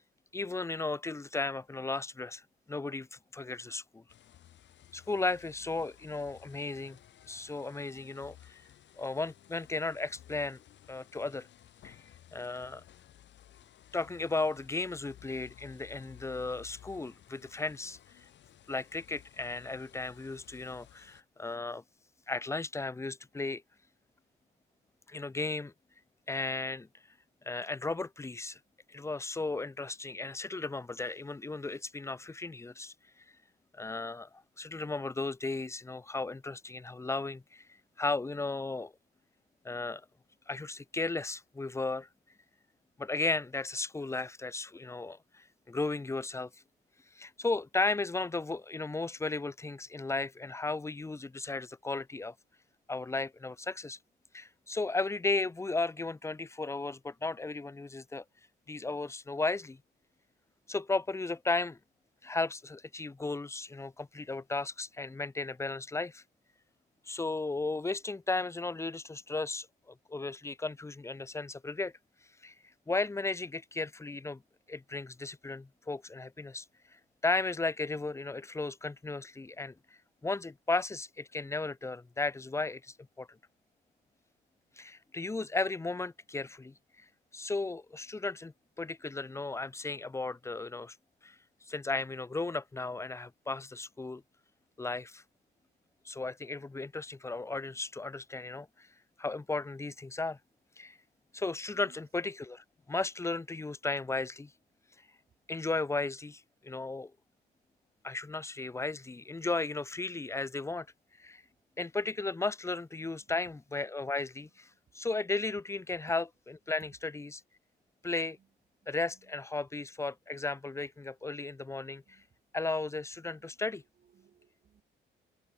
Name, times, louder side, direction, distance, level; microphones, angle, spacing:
voice 1, 0.3-2.4 2.7-4.0 4.9-7.0 7.3-8.6 9.0-10.6 10.9-11.5 11.8-12.0 12.3-12.8 13.9-18.0 18.7-21.8 22.3-23.6 25.1-25.7 26.3-26.9 27.4-28.6 28.9-32.9 33.7-37.6 38.0-38.9 39.6-40.1 40.5-42.1 43.0-46.5 47.1-52.3 52.9-54.0 54.3-58.2 58.7-59.8 60.7-61.8 62.2-66.2 67.1-71.9 72.4-72.5 72.9-74.4 74.7-76.7 76.9-79.7 80.2-83.3 84.8-87.1 87.3-91.0 91.2-94.2 94.8-95.2 96.0-98.9 99.2-100.4 100.8-101.0 101.3-104.5 105.5-107.1 108.0-110.9 111.2-111.4 111.8-114.7 114.9-116.2 116.7-117.4 118.0-118.4 118.9-122.2 122.5-123.8, left 3 dB, 15° left, 0.6 m, -35 dB
sound 1, 4.1-21.2, left 12 dB, 65° left, 1.0 m, -57 dB
voice 2, 101.7-102.1 107.7-107.8 109.3-109.6 109.9-110.3 113.1-113.3 116.8-117.0 118.3-118.5 118.8-119.3 122.0-122.3 123.2-123.6 123.9-124.8, right 8 dB, 50° right, 2.2 m, -65 dB
cardioid pair, 90°, 20 cm